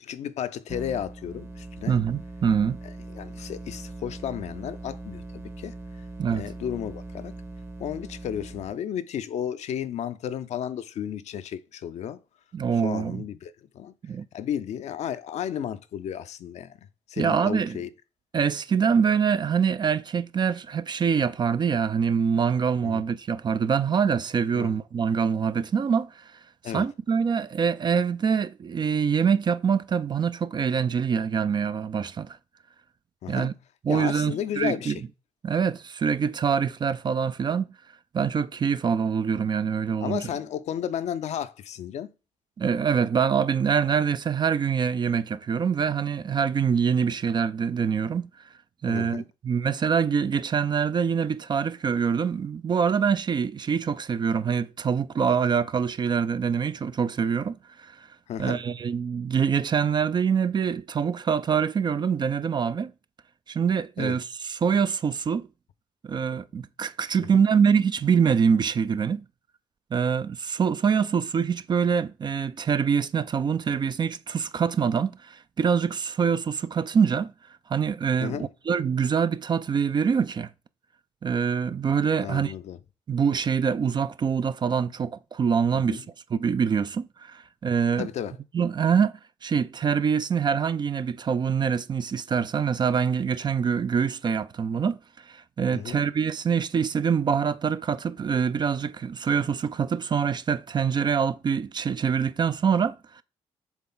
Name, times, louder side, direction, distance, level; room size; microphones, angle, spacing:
voice 1, 0.0-2.0 3.1-5.7 6.3-7.3 7.8-12.2 12.8-13.9 14.3-16.7 17.1-17.9 22.8-23.0 24.5-24.8 26.6-26.8 33.2-33.5 33.9-35.0 40.0-42.1 48.9-49.2 58.3-58.6 64.0-64.2 67.2-67.4 78.2-78.5 82.2-82.8 85.9-86.0 88.0-88.4 95.7-96.0, left 9 dB, 50° left, 0.5 m, -33 dB
sound 1, 0.7-8.7, right 2 dB, 15° right, 0.8 m, -40 dB
voice 2, 1.9-2.8 6.2-6.4 12.5-13.2 14.0-14.3 17.2-17.8 18.3-26.2 26.6-32.4 33.3-33.5 33.8-34.9 35.4-37.7 38.1-40.3 42.6-48.3 48.8-58.1 58.4-62.9 63.5-65.5 66.0-69.2 69.9-77.3 77.7-80.5 81.2-82.5 83.1-86.0 86.3-88.1 88.5-89.1 89.4-95.0 95.3-103.2, right 6 dB, 30° right, 0.4 m, -25 dB
7.1 x 3.7 x 3.8 m
figure-of-eight pair, 40°, 14 cm